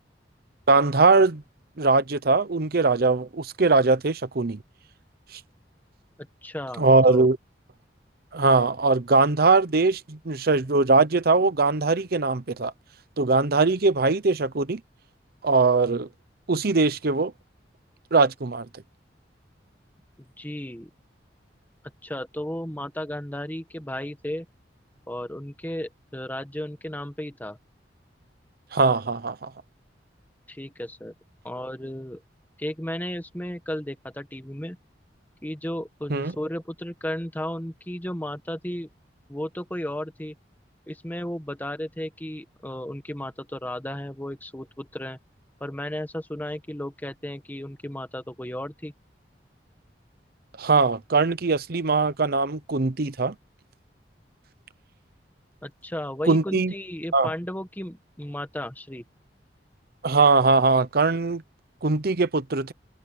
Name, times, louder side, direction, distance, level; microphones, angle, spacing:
voice 1, 0.7-1.4 1.8-4.6 5.3-5.4 6.8-7.4 8.3-12.7 13.2-14.8 15.4-16.1 16.5-17.3 18.1-18.7 28.7-29.5 36.1-36.3 50.6-53.3 56.3-56.7 57.1-57.3 60.0-61.4 61.8-62.7, right 3 dB, 60° right, 0.8 m, -21 dB
voice 2, 6.4-7.3 20.4-20.9 22.0-24.5 25.1-27.6 30.5-31.1 31.4-32.2 32.6-34.8 35.4-38.9 39.3-40.3 40.9-45.2 45.6-48.9 55.6-59.0, left 1 dB, 10° left, 1.6 m, -34 dB
head